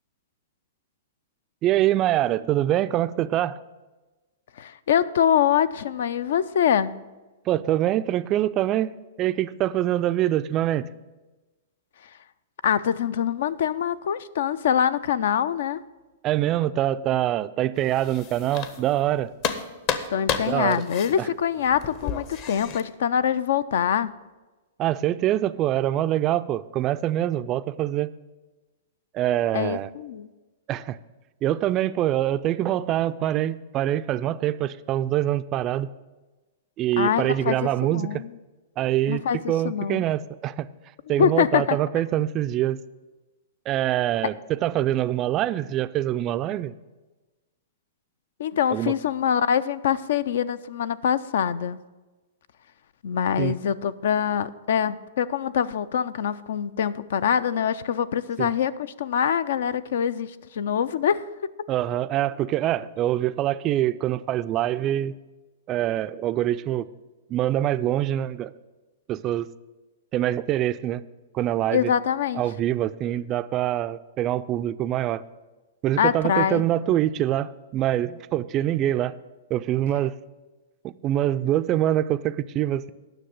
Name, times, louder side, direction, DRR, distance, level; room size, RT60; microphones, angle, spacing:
voice 1, 1.6-3.6 7.5-10.9 16.2-19.3 20.4-20.8 21.2-21.3 24.8-28.1 29.1-29.9 30.7-31.0 31.4-35.9 36.8-38.2 38.8-40.7 41.1-42.8 43.7-46.7 48.7-48.9 53.4-53.5 58.4-58.5 61.7-65.1 65.7-66.9 67.3-68.5 69.1-69.5 70.1-71.0 71.3-71.9 72.3-75.2 75.8-79.1 79.5-80.1 80.8-82.9, right 13 dB, 30° right, 14 dB, 0.3 m, -24 dB
voice 2, 4.6-6.9 12.6-15.8 20.1-24.1 29.5-30.3 37.0-38.3 39.1-39.4 39.6-40.0 41.2-41.8 48.4-51.8 53.0-61.2 71.7-72.4 76.0-76.6, left 8 dB, 70° left, 16 dB, 0.4 m, -24 dB
sound 1, 17.7-19.1 19.4-22.8, left 7 dB, 40° left, 0.8 m, -31 dB
10.0 x 6.1 x 6.6 m, 1.2 s
hypercardioid pair, 140°, 0 cm